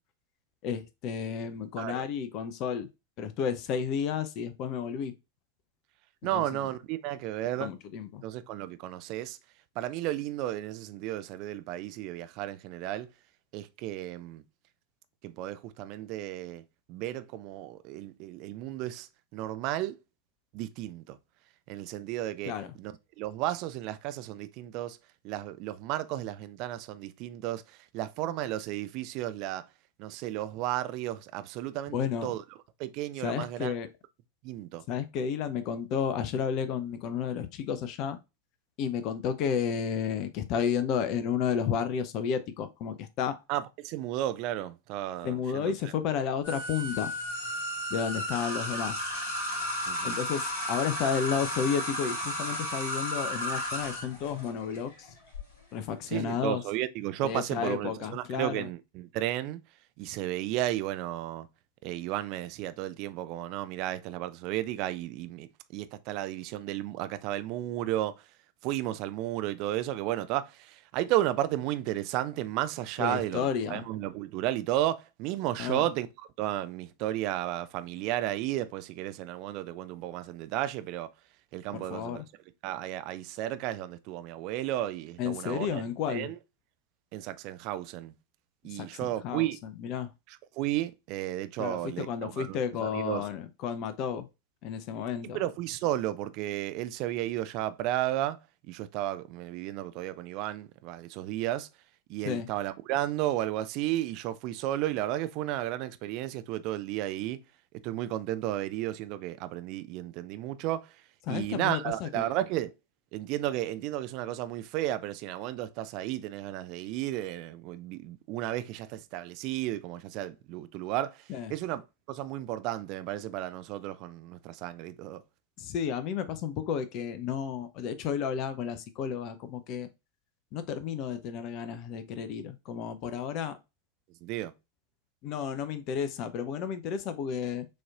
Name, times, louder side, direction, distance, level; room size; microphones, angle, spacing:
voice 1, 0.6-2.9 3.2-5.1 6.3-6.4 7.6-8.2 22.5-22.7 31.9-32.3 33.2-33.9 34.9-38.2 38.8-43.4 45.2-47.1 47.9-49.1 50.0-55.1 55.7-56.6 57.2-58.7 73.0-73.9 75.6-75.9 81.7-82.3 85.2-86.3 88.7-90.1 91.6-94.3 94.6-95.4 102.3-102.5 111.3-112.3 121.3-121.5 125.6-129.9 130.5-133.6 135.2-137.7, left 7 dB, 40° left, 0.6 m, -32 dB
voice 2, 6.2-7.7 8.2-9.4 9.8-13.1 13.5-14.4 15.2-20.0 20.5-21.2 21.7-22.5 22.8-25.0 25.2-29.7 30.0-32.4 32.8-33.8 34.4-34.8 43.5-45.7 49.9-50.2 56.1-59.6 60.0-61.5 61.8-68.2 68.6-81.1 81.5-82.2 82.6-85.8 86.1-86.4 87.1-88.1 88.6-89.6 90.3-93.3 95.3-98.4 98.7-101.7 102.1-107.4 107.8-111.0 111.3-112.7 113.1-125.2 134.2-134.5, right 14 dB, 40° right, 0.4 m, -33 dB
sound 1, 46.4-55.4, equal, 55° left, 2.0 m, -34 dB
6.2 x 2.9 x 2.4 m
figure-of-eight pair, 90°, 0 cm